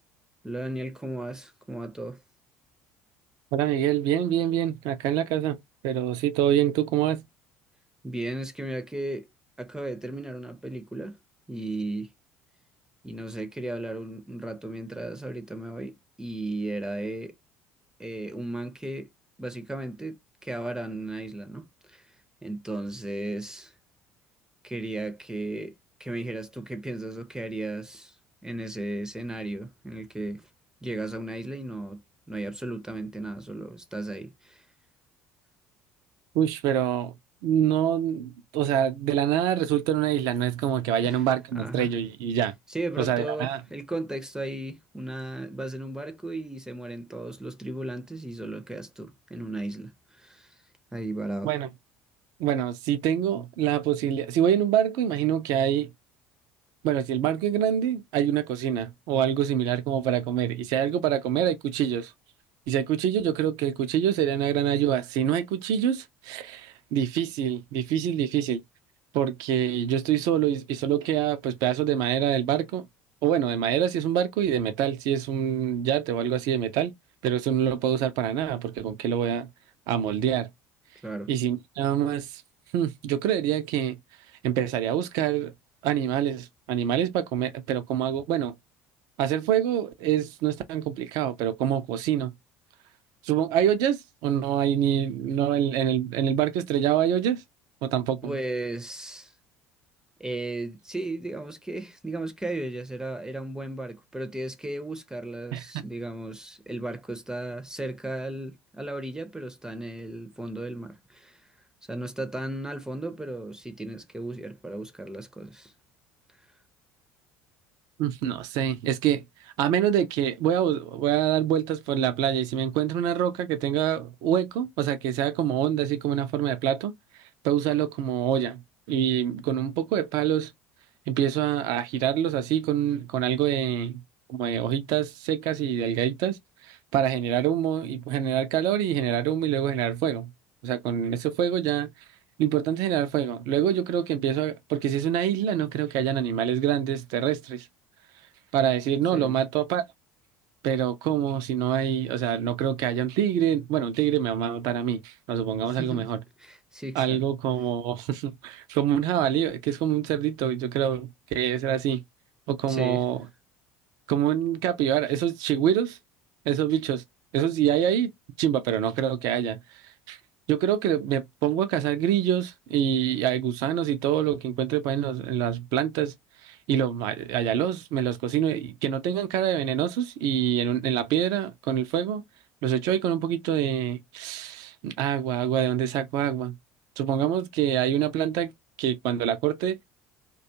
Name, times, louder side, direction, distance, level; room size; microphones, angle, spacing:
voice 1, 0.4-2.2 8.0-9.3 9.6-11.2 11.5-12.1 13.0-17.3 18.0-19.1 19.4-22.0 22.4-23.7 24.6-25.7 26.0-28.1 28.4-30.5 30.8-32.0 32.3-34.6 41.1-41.3 41.5-41.9 42.7-49.9 50.2-50.5 50.9-51.5 81.0-81.3 98.2-99.3 100.2-111.4 111.9-115.7 149.1-149.4 155.6-156.1 156.4-157.2 162.7-163.0, right 2 dB, 10° right, 0.6 m, -35 dB
voice 2, 3.5-5.6 5.8-7.2 36.3-37.1 37.4-42.5 43.0-43.6 51.4-51.7 52.4-55.9 56.8-62.1 62.7-68.6 69.1-72.9 73.2-76.9 77.2-79.5 79.9-80.5 81.3-82.4 82.7-84.0 84.4-85.5 85.8-88.6 89.2-92.3 93.2-97.4 97.8-98.3 105.5-105.8 118.0-119.2 119.6-126.9 127.4-128.6 128.9-130.5 131.1-134.0 134.3-136.4 136.7-140.3 140.6-141.9 142.4-147.7 148.5-149.8 150.6-156.2 157.0-162.0 162.5-163.2 164.1-166.0 166.5-167.0 167.3-168.1 168.4-169.6 170.1-170.2 170.5-176.1 176.4-182.2 182.6-186.5 187.0-188.5 188.8-189.8, right 10 dB, 60° right, 0.5 m, -25 dB
2.4 x 2.3 x 2.7 m
figure-of-eight pair, 65°, 7 cm